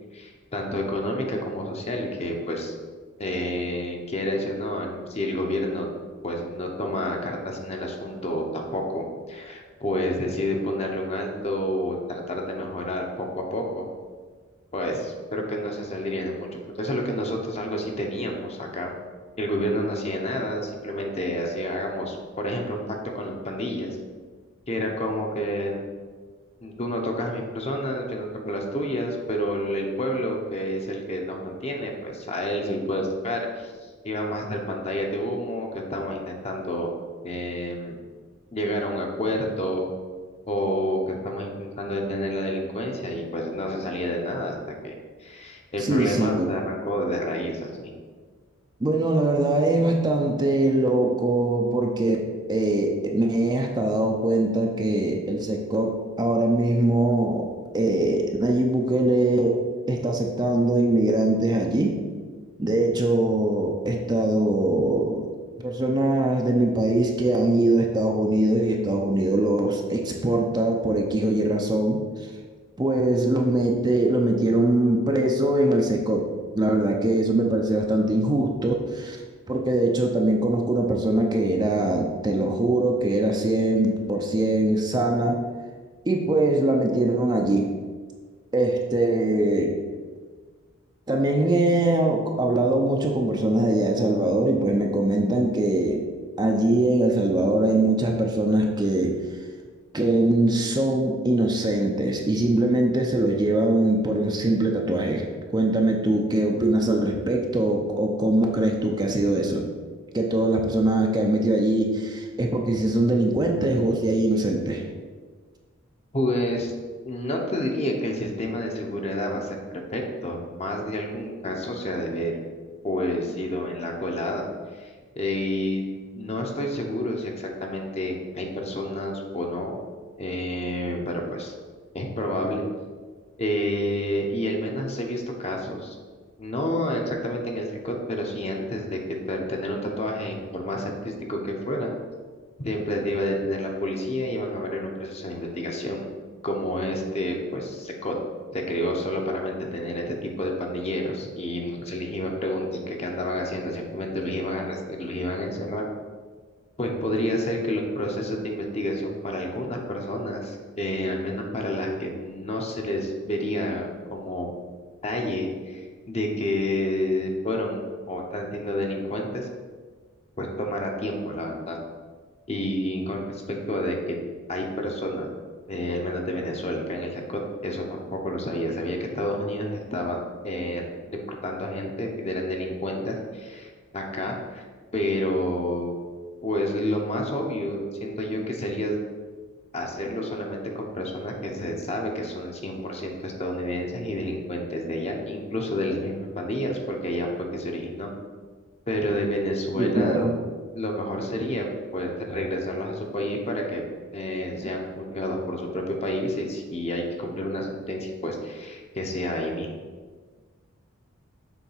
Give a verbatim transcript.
tanto económica como social, que pues eh, quieras o no, si el gobierno pues no toma cartas en el asunto tampoco, pues decide ponerle un alto o tratar de mejorar poco a poco, pues creo que no se saldría de mucho, porque eso es lo que nosotros algo sí teníamos acá. El gobierno no hacía nada, simplemente hacía, hagamos, por ejemplo, un pacto con las pandillas, que era como que tú no tocas a mis personas, yo no toco las tuyas, pero el pueblo, que es el que nos mantiene, pues a él sí puedes tocar. Y vamos a hacer pantallas de humo, que estamos intentando eh, llegar a un acuerdo o que estamos intentando detener la delincuencia y pues no se salía de nada hasta que el Sí, problema se sí. arrancó de raíz así. Bueno, la verdad es bastante loco porque eh, me he hasta dado cuenta que el SECOC ahora mismo, eh, Nayib Bukele está aceptando inmigrantes allí. De hecho, he estado personas de mi país que han ido a Estados Unidos y Estados Unidos los exporta por X o Y razón, pues los mete, los metieron preso en el SECOC. La verdad que eso me parece bastante injusto, porque de hecho también conozco una persona que era, te lo juro, que era cien por ciento sana y pues la metieron allí. Este, también he hablado mucho con personas de allá de El Salvador y pues me comentan que allí en El Salvador hay muchas personas que, que son inocentes y simplemente se los llevan por un simple tatuaje. Cuéntame tú qué opinas al respecto o, o cómo crees tú que ha sido eso. Que todas las personas que han metido allí es porque si son delincuentes o si hay inocentes. Pues no te diría que el sistema de seguridad va a ser perfecto, más de algún caso se ha de haber pues ido en la colada. Eh, no estoy seguro si exactamente hay personas o no, eh, pero pues es probable. Eh, y al menos he visto casos, no exactamente en el tricot, pero sí antes de que de tener un tatuaje, por más artístico que fuera, siempre te iba a detener la policía y iban a abrir un proceso de investigación. Como este, pues Secot se creó solo para mantener este tipo de pandilleros y no se les iba a preguntar qué, qué andaban haciendo, simplemente los iban a arrestar, los iban a encerrar. Pues podría ser que los procesos de investigación para algunas personas, eh, al menos para las que no se les vería como talle de que fueron o están siendo delincuentes, pues tomará tiempo, la verdad. Y con respecto a de que hay personas, eh, al menos de Venezuela, que en el Jacot, eso tampoco lo sabía. Sabía que Estados Unidos estaba eh, deportando a gente que eran delincuentes acá, pero pues lo más obvio, siento yo que sería hacerlo solamente con personas que se sabe que son cien por ciento estadounidenses y delincuentes de allá, incluso de las mismas pandillas, porque allá fue que se originó. Pero de Sí, Venezuela claro. lo mejor sería pues regresarlos a su país para que eh, sean juzgados por su propio país y si hay que cumplir una sentencia pues que sea ahí mismo.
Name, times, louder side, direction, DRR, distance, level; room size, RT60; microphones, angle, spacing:
voice 1, 0.1-2.7 3.2-5.9 6.2-13.9 14.7-16.5 16.8-18.9 19.4-24.0 24.7-25.8 26.6-36.9 37.2-38.0 38.5-39.9 40.5-44.6 44.8-47.9 116.1-116.7 117.0-119.6 119.9-122.4 122.8-125.9 126.2-129.8 130.2-131.5 131.9-132.6 133.4-136.0 136.4-139.0 139.3-141.9 142.6-146.1 146.4-148.2 148.5-155.9 156.8-164.5 165.0-165.8 166.1-169.5 170.4-171.8 172.5-174.2 174.5-175.3 175.7-180.2 180.4-184.7 184.9-185.9 186.4-189.0 189.7-197.3 197.5-198.1 198.9-200.2 200.7-201.7 201.9-203.8 204.1-209.7, left 1 dB, 30° left, 2 dB, 0.8 m, -29 dB
voice 2, 45.8-46.5 48.8-52.2 52.5-57.5 57.7-59.5 59.9-62.0 62.6-65.3 65.6-72.0 72.8-76.2 76.5-79.2 79.5-85.4 86.1-87.7 88.5-89.8 91.1-96.0 96.4-99.4 99.9-105.2 105.5-109.7 110.1-114.8 199.7-200.3, right 1 dB, 20° right, 1 dB, 0.5 m, -22 dB
7.1 x 3.4 x 5.6 m, 1.5 s
head